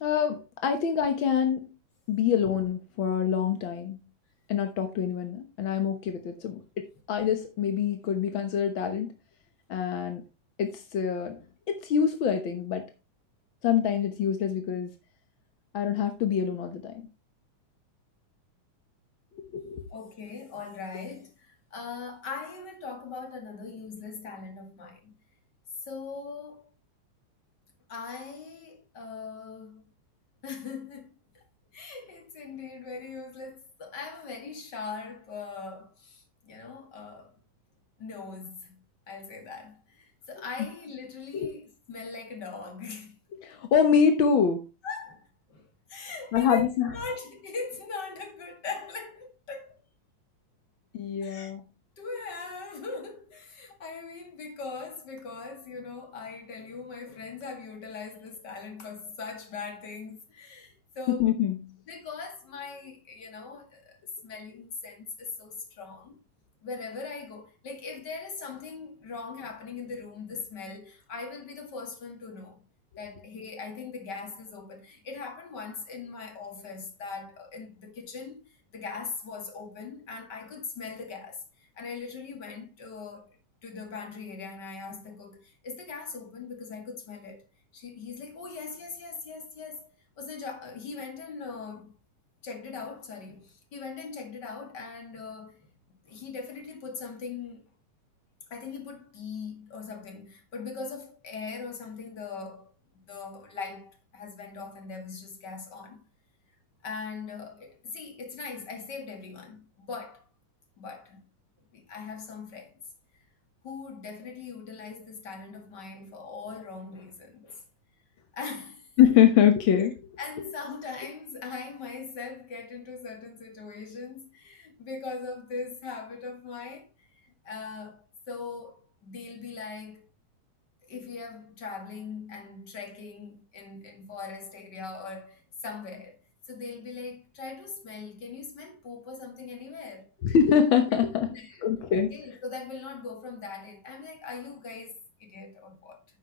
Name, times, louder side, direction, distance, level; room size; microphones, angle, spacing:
voice 1, 0.0-1.7 2.1-4.0 4.5-9.1 9.7-10.2 10.6-11.4 11.7-12.8 13.6-14.9 15.7-16.9 19.5-19.8 41.3-41.5 43.4-44.6 46.3-46.9 50.9-51.6 61.1-61.6 119.0-120.1 140.2-141.3 141.6-142.1, left 8 dB, 65° left, 1.2 m, -25 dB
voice 2, 19.9-25.2 25.8-26.7 27.9-29.8 30.4-31.1 31.3-31.4 31.7-37.4 38.0-38.8 39.1-43.2 44.8-49.8 51.2-51.5 52.0-61.3 61.9-66.2 66.6-72.6 73.0-83.3 83.6-87.4 87.7-92.0 92.4-95.7 96.0-97.7 98.5-102.7 103.1-106.1 106.8-110.3 110.8-111.2 111.7-112.8 113.6-117.6 118.3-118.9 120.2-127.1 127.4-130.0 130.8-136.2 136.5-140.1 141.3-141.7 142.1-146.0, left 4 dB, 35° left, 2.3 m, -40 dB
9.9 x 8.1 x 3.0 m
omnidirectional pair, 3.7 m